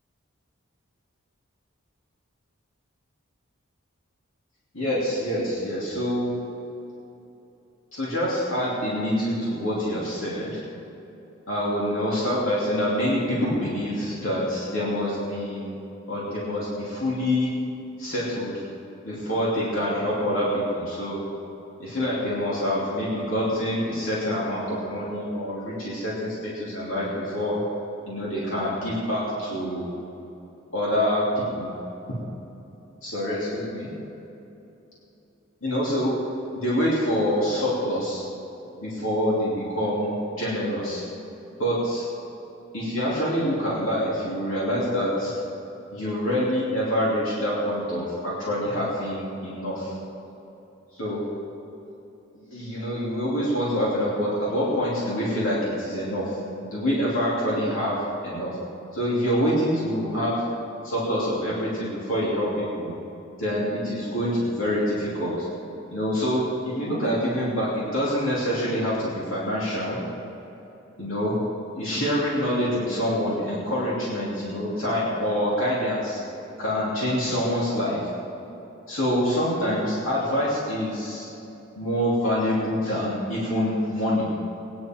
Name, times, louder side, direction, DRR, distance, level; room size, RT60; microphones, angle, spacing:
voice 1, 4.7-6.3 7.9-10.6 11.5-15.7 16.1-17.5 18.0-18.6 19.0-21.3 21.8-27.6 28.1-29.9 30.7-31.7 33.0-33.9 35.6-36.2 36.5-38.3 38.8-41.0 41.6-42.1 42.7-45.4 45.9-50.0 50.9-51.3 52.3-58.6 58.9-60.5 60.8-62.9 63.4-65.5 65.9-70.0 71.0-71.3 71.7-76.2 76.6-78.1 78.9-81.3 81.8-84.3, equal, 70° left, -7 dB, 3.1 m, -26 dB
20.0 x 10.0 x 4.6 m, 3.0 s
head